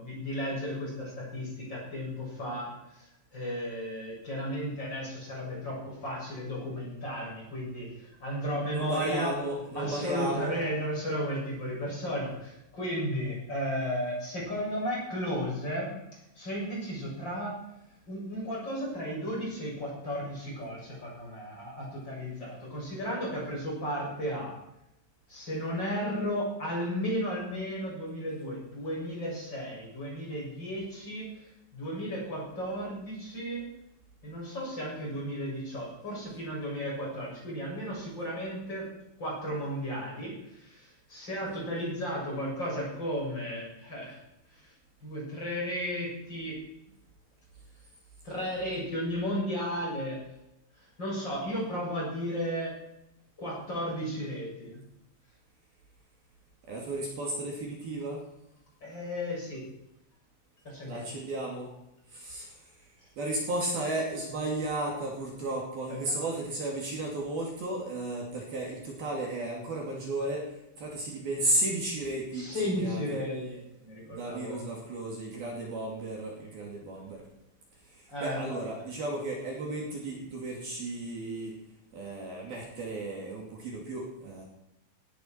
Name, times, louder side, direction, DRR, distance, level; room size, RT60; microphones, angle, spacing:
voice 1, 0.0-9.3 9.7-15.9 16.4-17.6 18.1-24.6 25.3-31.5 31.7-33.6 34.2-38.9 39.2-44.2 44.5-44.7 45.0-46.6 48.2-50.2 50.8-52.7 53.4-54.7 58.8-59.6 60.6-61.1 65.9-66.2 72.3-74.6 78.1-78.6, equal, 20° left, -4 dB, 7.3 m, -34 dB
voice 2, 8.7-10.5 56.7-58.2 60.8-61.7 62.1-62.7 63.2-70.5 70.8-72.5 72.8-73.2 74.1-77.2 77.9-81.5 81.9-84.5, right 1 dB, 55° right, -1 dB, 4.1 m, -34 dB
18.0 x 13.5 x 4.5 m, 0.86 s
omnidirectional pair, 5.5 m